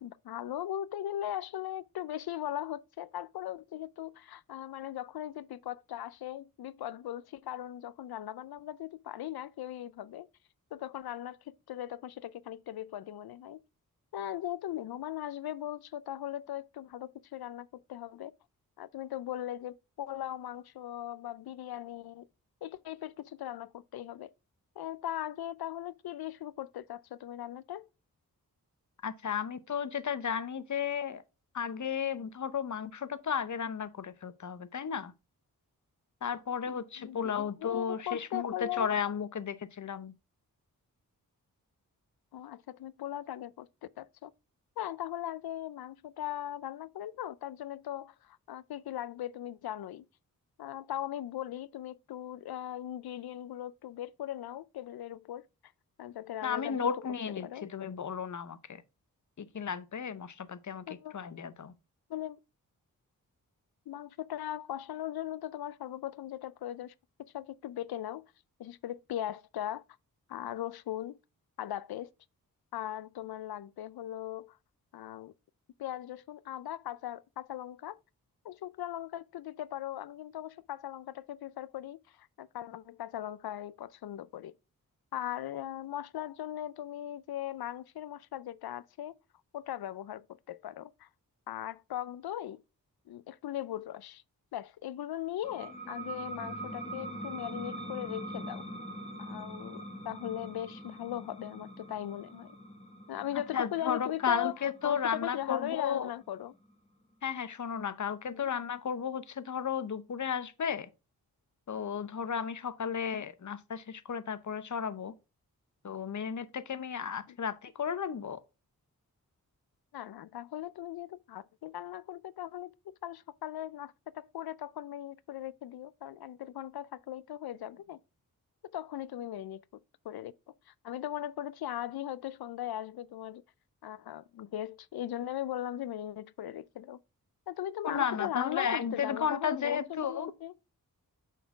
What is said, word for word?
ভালো বলতে গেলে আসলে একটু বেশি বলা হচ্ছে, তারপরেও যেহেতু আহ, মানে যখন এই যে বিপদটা আসে, বিপদ বলছি কারণ যখন রান্না বান্না আমরা যেহেতু পারি না কেউই এইভাবে, তো তখন রান্নার ক্ষেত্রে যাই তখন সেটাকে খানিকটা বিপদই মনে হয়। আহ, যেহেতু মেহমান আসবে বলছো তাহলে তো একটু ভালো কিছুই রান্না করতে হবে। আহ, তুমি তো বললে যে পোলাও, মাংস বা বিরিয়ানি এই টাইপের কিছু তো রান্না করতেই হবে। আহ, তা আগে তাহলে কি দিয়ে শুরু করতে চাচ্ছো তুমি রান্নাটা? আচ্ছা, আমি তো যেটা জানি যে আগে ধরো মাংসটা তো আগে রান্না করে ফেলতে হবে, তাই না? তারপরে হচ্ছে পোলাও তো বিয়ে শেষ করতে মুহূর্তে হলে, চড়াই আম্মুকে দেখেছিলাম। ও আচ্ছা, তুমি পোলাওটা আগে করতে চাচ্ছো। হ্যাঁ, তাহলে আগে মাংসটা রান্না করে নাও। তার জন্য তো আহ, কি কি লাগবে তুমি জানোই। আহ, তাও আমি বলি, তুমি একটু ইনগ্রেডিয়েন্ট গুলো একটু বের করে নাও টেবিলের উপর, আহ, যাতে না, আমি রান্নাটা নোট দ্রুত নিয়ে করতে পারো। নিচ্ছি, তুমি বলো না আমাকে কি কি লাগবে, মশলাপাতি আমাকে একটু আহ, আইডিয়া দাও। মানে মাংসটা কষানোর জন্য তো তোমার সর্বপ্রথম যেটা প্রয়োজন, সবকিছু আগে একটু বেটে নাও। বিশেষ করে পেঁয়াজটা, আর রসুন, আদা পেস্ট, আর তোমার লাগবে হলো আহ পেঁয়াজ, রসুন, আদা, কাঁচা কাঁচা লঙ্কা, আর শুকনো লঙ্কা একটু দিতে পারো। আমি কিন্তু অবশ্য কাঁচা লঙ্কাটাকে প্রিফার করি, আহ, কারণ আমি কাঁচা লঙ্কাই পছন্দ করি। আর আহ, মশলার জন্য তুমি যে মাংসের মশলা যেটা আছে ওটা ব্যবহার করতে পারো। আর টক দই, উম, একটু লেবুর রস, ব্যাস এগুলো নিয়ে আগে মাংসটাকে একটু ম্যারিনেট করে রেখে দাও। আহ, তাহলে বেশ ভালো হবে, আমার তো তাই মনে হয়। আমি আচ্ছা, যতটুকু জানি, ধরো তুমি তো কালকে তো মাংসটা বেশ রান্না করব। ভালোই রান্না করো। হ্যাঁ হ্যাঁ, শোনো না, কালকে তো রান্না করব হচ্ছে ধরো দুপুরে আসবে। তো ধরো আমি সকালে নাস্তা শেষ করে তারপরে চড়াবো। তো মেরিনেটটাকে আমি আজকে রাতেই করে রাখবো। না না, তাহলে তুমি যেহেতু কালকে রান্না করবে তাহলে তুমি কাল সকালে নাস্তাটা করে তখন ম্যারিনেট করে রেখে দিও, কারণ এক দেড় ঘন্টা থাকলেই তো হয়ে যাবে। তো তখনই তুমি ম্যারিনেট করে রেখো। আমি তো মনে করেছি আজই হয়তো সন্ধ্যায় আসবে তোমার গেস্ট, এই জন্য আমি বললাম যে ম্যারিনেট করে রেখে দাও। তা তুমি তো ও না না, মাংসটা তাহলে রান্না এক করতে দেড় জানো, ঘন্টা তখন বলছো যেহেতু, কেন যে?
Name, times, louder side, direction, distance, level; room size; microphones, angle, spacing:
voice 1, 0.0-10.3 10.7-13.6 14.1-18.3 18.8-22.3 22.6-24.3 24.8-27.9 36.7-38.9 42.3-44.3 44.8-50.1 50.6-55.5 56.0-56.9 57.4-57.7 60.9-61.2 62.1-62.4 63.9-68.2 68.6-69.8 70.3-71.2 71.6-72.1 72.7-74.6 74.9-75.3 75.8-78.0 78.4-84.5 85.1-89.2 89.5-91.1 91.5-92.6 93.1-94.2 94.5-98.6 99.2-102.6 103.1-106.5 108.3-108.5 113.1-113.3 119.9-128.0 128.7-129.6 130.0-130.3 130.7-133.4 133.8-137.0 137.5-140.5, left 12 dB, 80° left, 0.5 m, -39 dB
voice 2, 29.0-31.2 31.5-35.1 36.2-40.1 56.4-58.8 59.4-60.9 61.1-61.7 103.3-106.1 107.2-110.9 111.7-115.1 115.8-118.4 137.8-140.3, left 7 dB, 50° left, 0.8 m, -34 dB
sound 1, 95.4-106.7, right 1 dB, 20° left, 1.6 m, -43 dB
6.9 x 4.3 x 3.6 m
cardioid pair, 45°, 37 cm